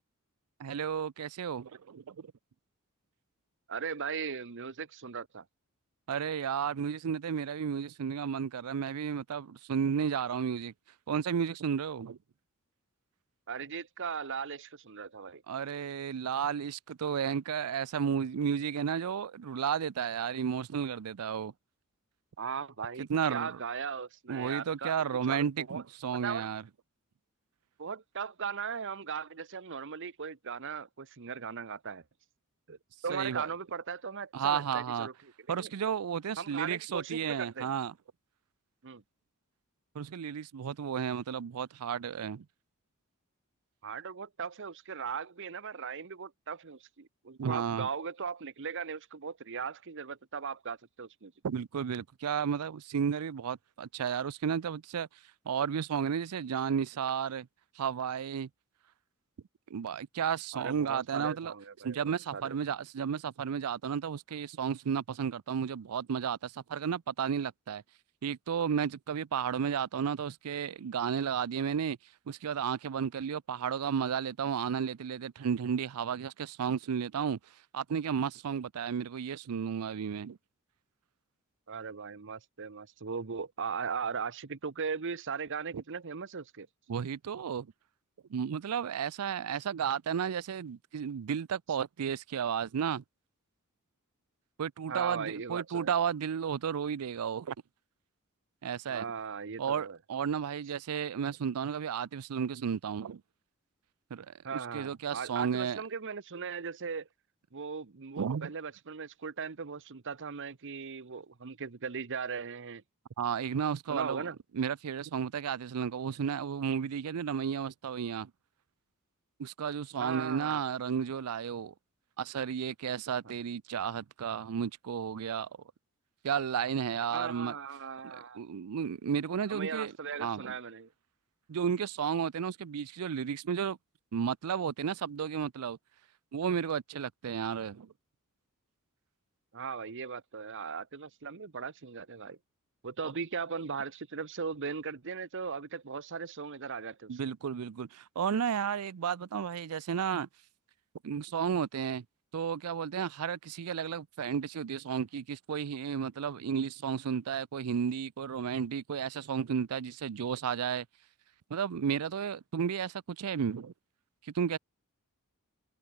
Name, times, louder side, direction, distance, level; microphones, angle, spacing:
voice 1, 0.6-2.3 6.1-10.7 11.1-12.2 15.5-21.5 23.0-23.6 24.3-26.6 33.1-33.5 34.3-35.1 35.5-37.9 39.9-42.5 47.4-47.9 51.4-55.1 55.5-57.5 57.8-58.5 59.7-61.5 61.8-67.8 68.2-72.0 72.3-77.4 77.7-80.4 86.9-87.7 88.3-93.0 94.6-97.5 98.6-99.1 99.6-103.2 104.1-105.8 108.2-108.5 113.2-114.3 114.5-118.3 119.4-121.7 122.2-125.5 126.2-127.6 128.0-129.9 130.2-130.5 131.5-133.8 134.1-135.8 136.3-137.9 147.1-150.3 151.0-152.0 152.3-160.9 161.5-163.7 164.2-164.6, right 7 dB, 80° right, 0.4 m, -33 dB
voice 2, 3.7-5.4 13.5-15.4 22.4-24.9 25.3-25.8 26.1-26.5 27.8-32.0 32.7-32.8 33.0-35.1 35.6-35.7 36.4-37.7 38.8-39.0 43.8-51.3 60.5-62.5 81.7-86.7 94.9-95.9 98.9-100.0 104.4-107.1 107.5-112.8 113.9-114.4 120.0-120.6 127.1-128.4 129.5-130.9 139.5-142.4 142.8-147.2, right 6 dB, 55° right, 0.8 m, -38 dB
head